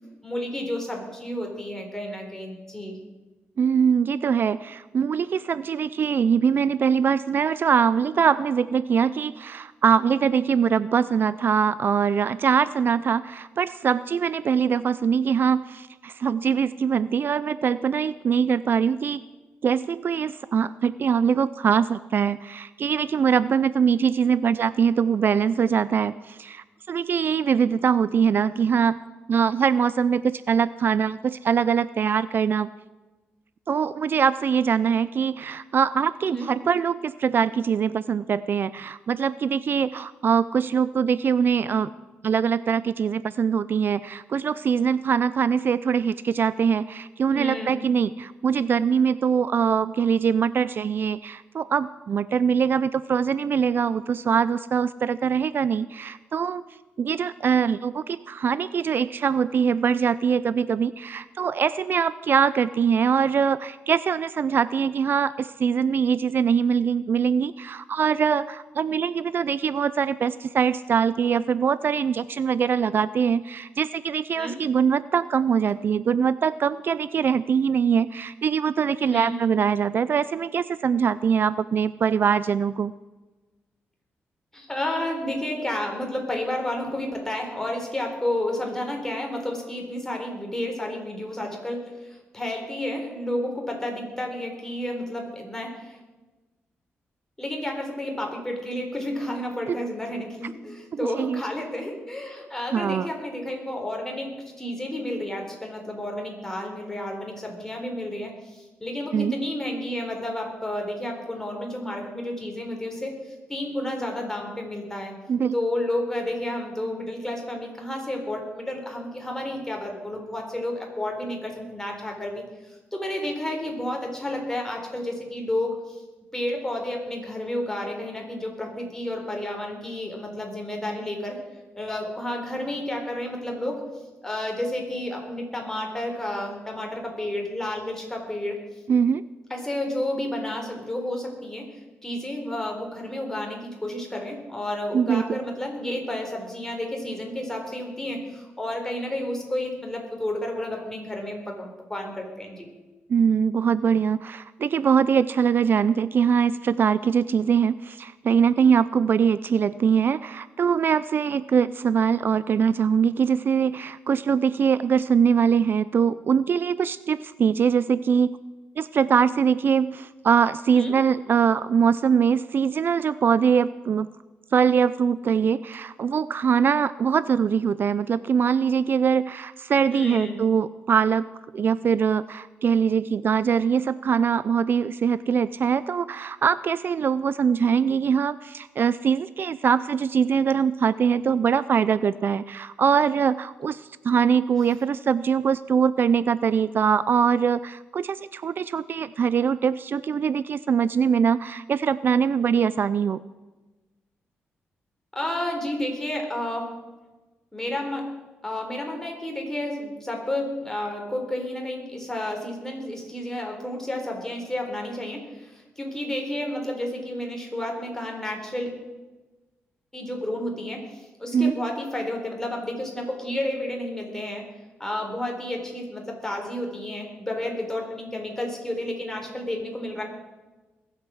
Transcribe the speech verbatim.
मूली की जो सब्ज़ी होती है कहीं न कहीं। जी। हुँ, ये तो है। मूली की सब्ज़ी देखिए ये भी मैंने पहली बार सुना है और जो आँवले का आपने ज़िक्र किया कि आँवले का देखिए मुरब्बा सुना था और अचार सुना था, पर सब्ज़ी मैंने पहली दफ़ा सुनी कि हाँ, सब्ज़ी भी इसकी बनती है और मैं कल्पना ही नहीं कर पा रही हूँ कि कैसे कोई इस अ, खट्टे आँवले को खा सकता है। क्योंकि देखिए मुरब्बे में तो मीठी चीज़ें पड़ जाती हैं तो वो बैलेंस हो जाता है। तो देखिए यही विविधता होती है ना कि हाँ अ, हर मौसम में कुछ अलग खाना, कुछ अलग-अलग तैयार करना। तो मुझे आपसे ये जानना है कि अ, आपके हुँ। घर पर लोग किस प्रकार की चीज़ें पसंद करते हैं? मतलब कि देखिए अ, कुछ लोग तो देखिए उन्हें अ, अलग-अलग तरह की चीज़ें पसंद होती हैं। कुछ लोग सीज़नल खाना खाने से थोड़े हिचकिचाते हैं कि उन्हें लगता है कि हुँ। नहीं, मुझे गर्मी में तो अ, कह लीजिए मटर चाहिए। तो अब मटर मिलेगा भी तो फ्रोज़न ही मिलेगा, वो तो स्वाद उसका उस तरह का रहेगा नहीं। तो ये जो अ, लोगों की खाने की जो इच्छा होती है, बढ़ जाती है कभी-कभी, तो ऐसे में आप क्या करती हैं? और कैसे उन्हें समझाती हैं कि हाँ, इस सीज़न में ये चीज़ें नहीं मिलगी मिलेंगी और और मिलेंगी भी तो देखिए बहुत सारे पेस्टिसाइड्स डाल के या फिर बहुत सारे इंजेक्शन वग़ैरह लगाते हैं, जिससे कि देखिए हुँ। उसकी गुणवत्ता कम हो जाती है। गुणवत्ता कम क्या देखिए रहती ही नहीं है, क्योंकि वो तो देखिए लैब में हुँ। बनाया जाता है। तो ऐसे में कैसे समझाती हैं आप अपने परिवारजनों को? अ, देखिए क्या मतलब परिवार वालों को भी पता है और इसकी आपको समझाना क्या है मतलब उसकी इतनी सारी वी ढेर सारी वीडियोज़ आजकल फैलती है, लोगों को पता दिखता भी है कि ये मतलब इतना है। लेकिन क्या कर सकते हैं, ये पापी पेट के लिए कुछ भी खाना पड़ता है ज़िंदा रहने के लिए, तो जी। खा लेते हैं। अगर देखिए हाँ। आपने देखा ही होगा ऑर्गेनिक चीज़ें भी मिल रही है आजकल मतलब ऑर्गेनिक दाल मिल रही है, ऑर्गेनिक सब्जियाँ भी मिल रही है। लेकिन वो हुँ। कितनी महँगी है मतलब आप अ, देखिए आपको नॉर्मल जो मार्केट में जो चीज़ें मिलती हैं उससे तीन गुना ज़्यादा दाम पे मिलता है। बिल तो लोग अ, देखिए हम तो मिडल क्लास फैमिली कहाँ से अफोर्ड मिडल हम हमारी ही क्या बात बोलूँ बहुत से लोग अफोर्ड भी नहीं कर सकते ना चाहकर भी। तो मैंने देखा है कि बहुत अच्छा लगता है आजकल जैसे कि लोग पेड़-पौधे अपने घर में उगा रहे हैं, कहीं न कहीं जो प्रकृति और पर्यावरण की मतलब ज़िम्मेदारी लेकर अ, वहाँ घर में ही क्या कर रहे हैं मतलब लोग अ, जैसे कि अपने टमाटर का टमाटर का पेड़, लाल मिर्च का पेड़ हुँ, हुँ। ऐसे जो भी बना सक जो हो सकती हैं चीज़ें व वो घर में उगाने की कोशिश कर रहे हैं और बिल्कुल। उगाकर मतलब ये प सब्जियाँ देखिए सीज़न के हिसाब से ही उगती हैं और कहीं न कहीं उसको ही मतलब तोड़कर वो लोग अपने घर में पक पकवान करते हैं। जी। हुँ, बहुत बढ़िया। देखिए, बहुत ही अच्छा लगा जानकर कि हाँ, इस प्रकार की जो चीज़ें हैं, कहीं न कहीं आपको बड़ी अच्छी लगती हैं। तो मैं आपसे एक सवाल और करना चाहूँगी कि जैसे कुछ लोग देखिए अगर सुनने वाले हैं, तो उनके लिए कुछ टिप्स दीजिए जैसे कि किस प्रकार से देखिए अ, हुँ। सीज़नल अ, मौसम में सीज़नल जो पौधे या म फल या फ्रूट कहिए, वो खाना बहुत ज़रूरी होता है। मतलब कि मान लीजिए कि अगर सर्दी है, हुँ। तो पालक या फिर कह लीजिए कि गाजर ये सब खाना बहुत ही सेहत के लिए अच्छा है, तो आप कैसे इन लोगों को समझाएँगे कि हाँ अ, सीज़न के हिसाब से जो चीज़ें अगर हम खाते हैं तो बड़ा फ़ायदा करता है? और उस खाने को या फिर उस सब्जियों को स्टोर करने का तरीका और कुछ ऐसे छोटे-छोटे घरेलू टिप्स जो कि उन्हें देखिए समझने में ना या फिर अपनाने में बड़ी आसानी हो? अ, जी देखिए अ मेरा म अ, मेरा मानना है कि देखिए सब अ, को कहीं न कहीं इस सीज़नल इस चीज़ें फ्रूट्स या सब्जियाँ इसलिए अपनानी चाहिए, क्योंकि देखिए मतलब जैसे कि मैंने शुरुआत में कहा नेचुरल की जो ग्रोन होती है, उसके हुँ, बहुत ही फ़ायदे होते हैं। मतलब आप देखिए उसमें आपको कीड़े-वीड़े नहीं मिलते हैं। अ, बहुत ही अच्छी मतलब ताज़ी होती हैं, बगैर विदाउट एनी केमिकल्स की होती है। लेकिन आजकल देखने को मिल रहा है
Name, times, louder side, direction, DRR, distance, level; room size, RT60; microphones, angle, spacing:
voice 1, 0.2-3.0 36.3-36.5 47.3-47.8 74.4-74.6 79.1-79.3 84.5-96.0 97.4-104.3 104.6-115.1 115.5-122.4 122.9-126.0 126.3-131.4 131.8-133.8 134.2-138.6 139.5-141.7 142.0-152.7 170.7-170.9 179.9-180.4 205.1-206.7 207.5-208.1 208.4-218.7 219.9-224.5 224.8-230.0, left 1 dB, 10° left, 1 dB, 3.9 m, -31 dB
voice 2, 3.6-19.2 19.6-29.0 29.3-32.7 33.7-41.9 42.2-56.6 57.0-82.9 99.7-99.8 101.2-101.4 102.7-103.1 109.1-109.3 115.3-115.5 138.9-139.2 144.9-145.4 153.1-168.4 168.8-174.1 174.5-181.3 181.5-203.2 221.3-221.5, right 7 dB, 55° right, 17 dB, 0.4 m, -22 dB
21.0 x 8.1 x 6.2 m, 1.2 s
cardioid pair, 95°, 4 cm